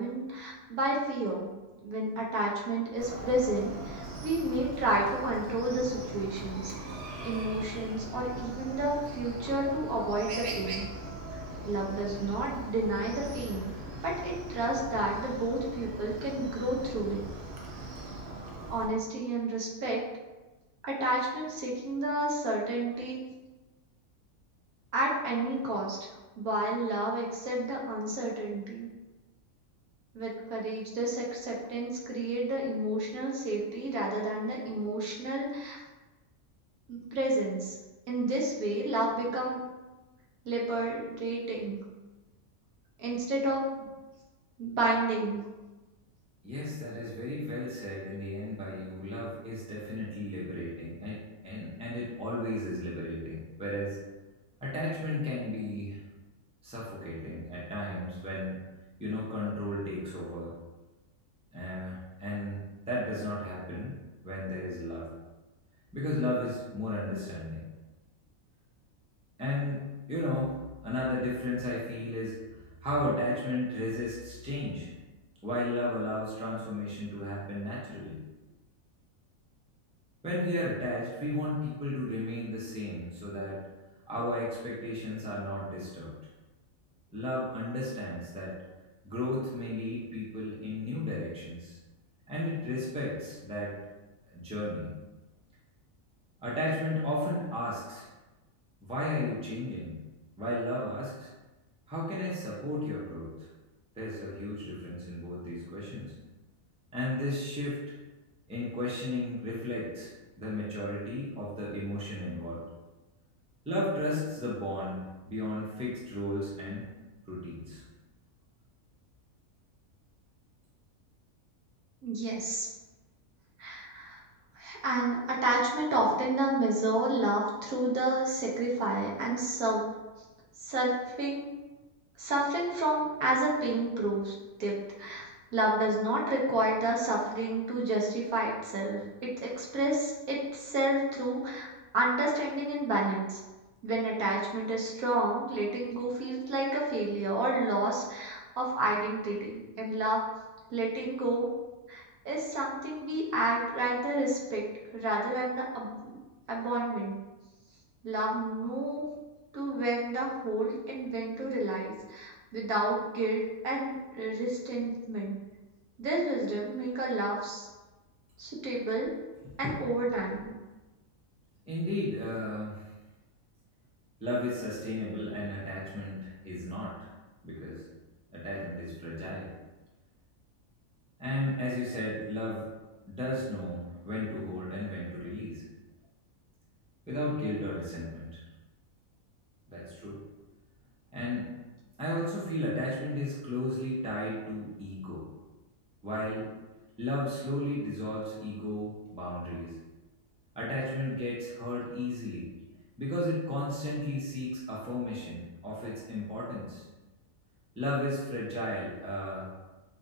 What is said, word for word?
by fear. When attachment is present, we may try to control the situations, emotions, or even the future to avoid the pain. Love does not deny the pain, but it trusts that the both people can grow through it. Honesty and respect, attachment seeking the certainty at any cost, while love accept the uncertainty. With courage, this acceptance create the emotional safety rather than the emotional presence. In this way, love become liberating instead of binding. Yes, that is very well said in the end by you. Love is definitely liberating, and and and it always is liberating. Whereas attachment can be suffocating at times when you know control takes over, uh, and that does not happen when there is love, because love is more understanding. And you know, another difference I feel is how attachment resists change, while love allows transformation to happen naturally. When we are attached, we want people to remain the same so that our expectations are not disturbed. Love understands that growth may lead people in new directions, and it respects that journey. Attachment often asks, "Why are you changing?" While love asks, "How can I support your growth?" There's a huge difference in both these questions. And this shift in questioning reflects the maturity of the emotion involved. Love trusts the bond beyond fixed roles and routines. Yes. And attachment often the measure love through the sacrifice and serve, suffering, suffering from as a pain proves depth. Love does not require the suffering to justify itself. It expresses itself through understanding and balance. When attachment is strong, letting go feels like a failure or loss of identity. In love, letting go is something we act like the respect rather than the ab- abandonment. Love know to when to hold and when to realize without guilt and resentment. This wisdom make a love s- suitable and over time. Indeed, uh, love is sustainable and attachment is not, because attachment is fragile. And as you said, love does know when to hold and when to release without guilt or resentment. That's true. And I also feel attachment is closely tied to ego, while love slowly dissolves ego boundaries. Attachment gets hurt easily because it constantly seeks affirmation of its importance. Love is fragile, uh,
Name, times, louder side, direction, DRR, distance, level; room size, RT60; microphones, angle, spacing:
voice 1, 0.0-1.5 1.8-6.7 7.2-10.9 11.3-13.7 14.0-17.2 18.7-20.0 20.8-23.2 24.9-26.0 26.4-28.9 30.1-35.8 36.9-37.8 38.1-39.6 40.4-41.8 43.0-43.9 44.6-45.4 122.0-122.7 123.6-124.2 124.5-129.9 130.6-131.5 132.2-134.3 134.6-135.2 135.5-143.4 143.8-150.2 150.7-151.5 151.9-154.7 154.9-156.2 156.5-157.1 158.0-159.0 159.5-165.4 166.0-167.7 168.4-169.1 169.6-170.6, right 2 dB, 90° right, -2 dB, 1.3 m, -30 dB
Chicken rooster, 3.0-18.9, right 2 dB, 60° right, 0.7 m, -40 dB
voice 2, 46.4-54.0 54.6-56.0 56.6-58.6 59.0-60.5 61.5-63.9 64.2-65.1 65.9-67.7 69.4-70.5 70.8-72.4 72.8-74.9 75.4-78.2 80.2-83.6 84.1-86.1 87.1-88.6 89.0-91.8 92.3-93.8 94.3-94.9 96.4-98.1 98.8-100.0 100.4-101.3 101.9-103.5 104.0-106.1 106.9-108.0 108.5-110.1 110.4-112.6 113.6-116.9 117.3-117.8 169.4-169.8 171.7-172.8 174.2-177.1 177.4-177.8 178.3-179.5 181.2-182.7 183.1-185.6 187.1-188.4 189.7-190.2 191.1-191.5 192.0-195.2 196.0-196.5 197.0-199.8 200.6-202.5 203.0-206.8 207.8-209.5, left 1 dB, 5° right, -6 dB, 0.7 m, -34 dB
5.6 x 2.4 x 2.7 m, 1.1 s
omnidirectional pair, 1.5 m